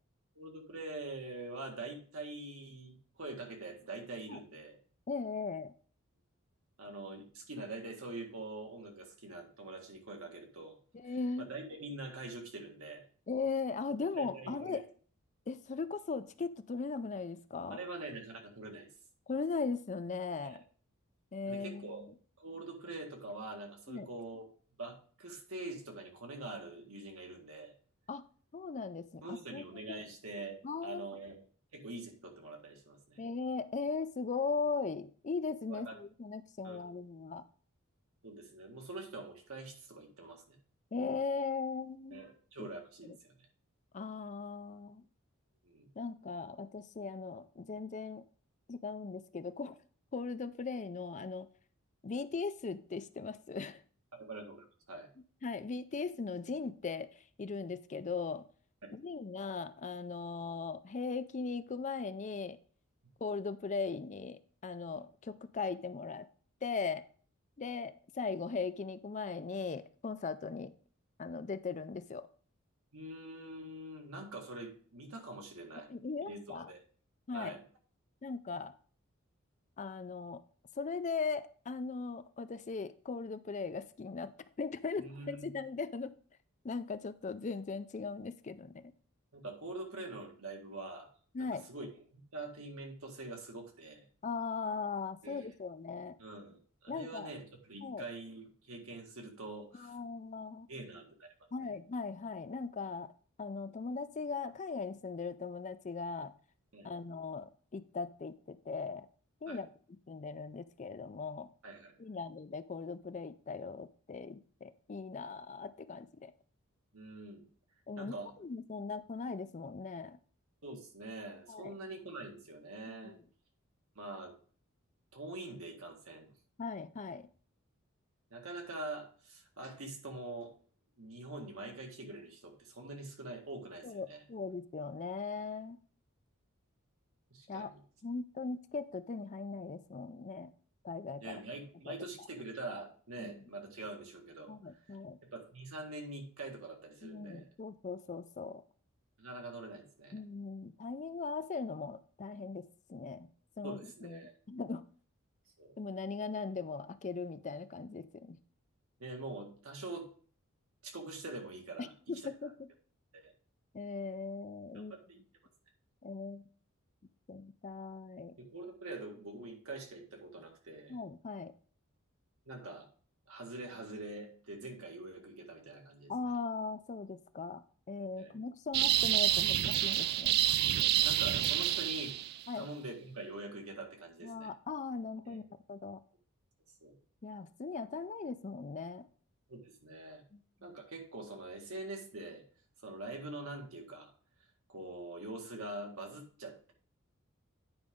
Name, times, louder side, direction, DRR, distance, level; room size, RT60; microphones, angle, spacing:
voice 1, 0.4-4.8 6.8-10.8 11.4-13.0 14.1-14.8 17.7-18.9 20.4-20.6 21.5-22.1 22.4-24.4 24.8-27.7 29.2-30.6 30.8-31.4 31.7-33.2 35.7-36.0 36.6-36.9 38.2-40.6 42.1-43.3 45.6-45.9 54.1-55.1 58.8-58.9 72.9-75.9 76.2-76.8 77.3-77.6 85.0-85.5 89.3-91.1 91.4-94.0 95.2-95.5 96.2-99.9 100.7-101.3 101.6-101.7 106.7-106.9 109.5-109.6 111.6-111.9 116.9-117.4 118.0-118.3 120.6-123.2 124.0-124.4 125.1-126.3 128.3-130.6 131.0-134.2 137.3-137.8 141.2-144.5 144.9-145.0 145.2-147.5 149.2-150.2 153.6-154.3 155.6-155.8 159.0-160.1 160.8-161.9 162.2-162.3 163.1-163.3 164.7-165.2 168.4-171.0 172.5-172.9 173.3-176.1 178.2-178.4 181.0-182.2 182.5-184.5 185.2-185.4 186.8-186.9 189.5-190.2 190.6-192.4 192.8-194.1 194.7-196.7, right 2 dB, 80° right, 2 dB, 1.7 m, -45 dB
voice 2, 5.1-5.7 10.9-11.5 13.3-14.8 15.5-17.8 19.3-20.6 21.3-22.1 23.9-24.1 28.1-28.2 28.5-30.0 30.6-31.1 33.2-37.4 40.9-42.2 42.6-42.7 43.0-43.2 43.9-45.0 46.0-48.2 48.7-49.8 50.1-51.5 52.0-53.8 55.4-57.1 57.4-58.4 58.9-62.6 63.2-66.3 66.6-67.0 67.6-70.7 71.2-72.3 75.9-76.7 77.3-77.5 78.2-78.7 79.8-80.4 80.8-86.1 86.6-88.9 91.3-91.6 94.2-96.2 96.9-97.3 97.8-98.0 99.7-100.7 101.5-103.1 103.4-106.3 106.8-109.1 109.4-109.7 110.1-111.5 112.0-116.3 117.9-120.2 121.5-121.7 122.9-123.2 126.6-127.3 133.8-135.8 137.5-137.7 138.0-140.5 140.8-141.4 141.9-142.0 143.2-143.4 144.5-145.2 147.0-148.6 150.1-153.3 153.6-154.2 154.5-154.8 155.8-158.4 161.8-162.7 163.7-164.9 166.0-166.5 167.3-168.3 170.9-171.5 176.1-180.4 182.5-182.7 184.2-185.4 185.7-186.0 187.2-189.1 190.3-190.4, left 4 dB, 35° left, 13 dB, 0.4 m, -39 dB
Heavy Laser Cannon, 178.7-182.4, right 12 dB, 50° right, 0.3 m, -28 dB
9.6 x 5.1 x 3.6 m, 0.43 s
head